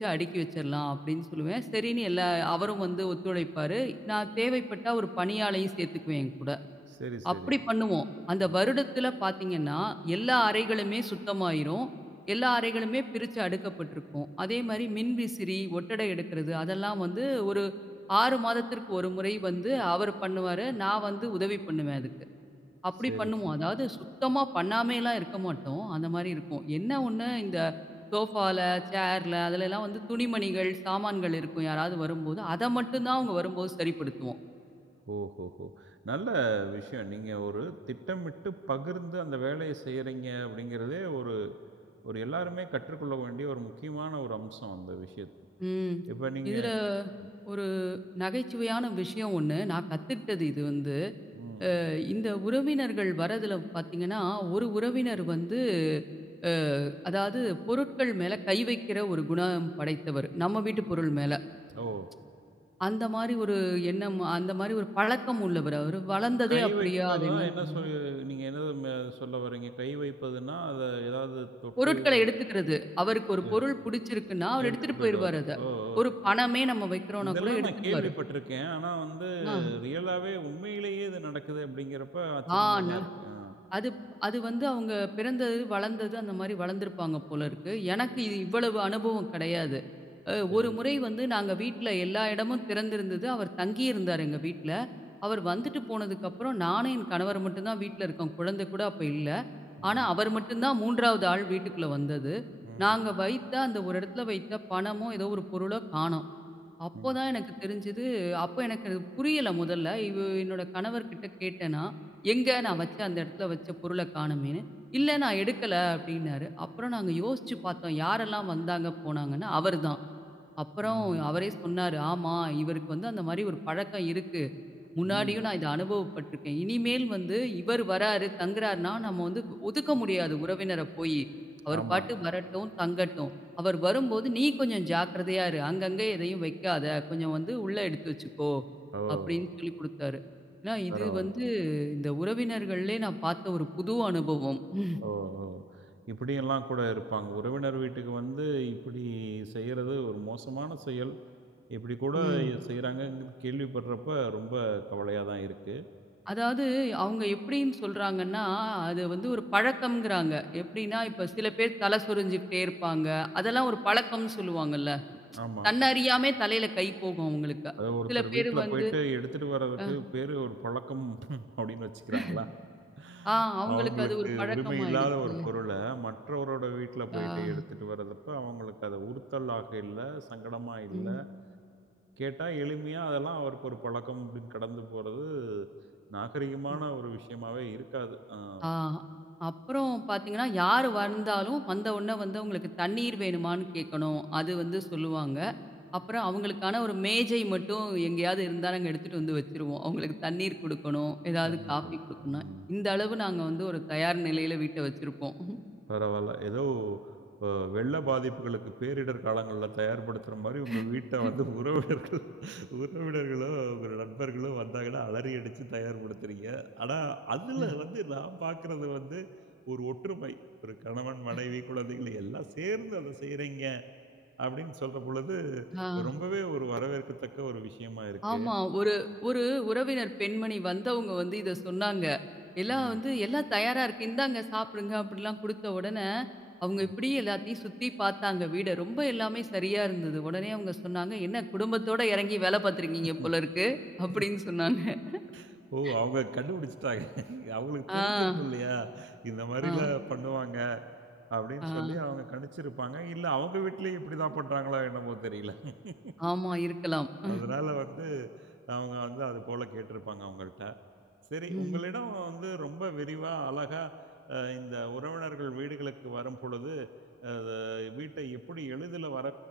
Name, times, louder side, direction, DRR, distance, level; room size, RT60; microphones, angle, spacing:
voice 1, 0.0-6.6 7.2-11.9 12.3-17.7 18.1-22.1 22.8-27.7 28.1-34.4 45.6-46.0 46.4-47.1 47.5-51.1 51.6-56.0 56.4-61.4 62.8-67.9 71.8-75.6 76.0-78.1 79.4-79.7 82.5-83.1 83.7-83.9 84.2-89.8 90.3-94.9 95.2-99.4 99.8-102.4 102.8-106.2 106.8-111.1 111.4-111.9 112.2-114.6 114.9-120.0 120.6-124.5 125.0-131.3 131.7-133.3 133.6-138.6 139.1-140.2 140.6-145.0 152.1-152.5 156.3-165.0 165.6-167.7 168.1-168.9 169.8-170.0 172.1-172.4 173.2-175.5 177.1-177.6 180.9-181.2 186.7-186.8 188.6-189.0 189.4-195.5 195.9-202.4 202.7-205.6 210.7-210.8 211.2-211.3 217.6-217.7 225.7-226.1 228.2-232.2 232.6-236.3 236.6-245.2 245.8-245.9 247.9-248.4 249.6-249.9 251.6-252.0 256.2-257.4 261.5-261.9, equal, ahead, 10 dB, 0.9 m, -30 dB
voice 2, 7.0-7.6 14.7-15.0 23.1-23.5 35.1-41.5 42.0-45.3 46.1-46.7 51.3-51.7 61.7-62.1 66.5-72.2 73.4-73.6 74.4-76.0 77.2-83.5 90.5-90.8 99.8-100.1 102.6-102.9 106.9-107.1 120.8-121.2 125.1-125.4 131.7-132.1 138.9-139.4 140.9-141.3 145.0-151.2 151.7-155.9 165.3-165.7 167.8-172.5 173.0-181.3 182.2-185.7 186.1-188.7 201.4-202.0 202.2-202.7 205.9-207.1 207.4-219.3 219.7-220.4 220.6-223.8 224.4-225.6 226.0-228.5 232.7-233.0 236.8-236.9 243.2-243.3 244.1-244.2 245.3-250.8 251.3-255.9 257.2-258.3 258.7-260.7 261.3-263.9 264.3-266.9 267.2-269.3, right 4 dB, 65° right, 12 dB, 0.6 m, -34 dB
29.0 x 25.5 x 7.5 m, 2.7 s
head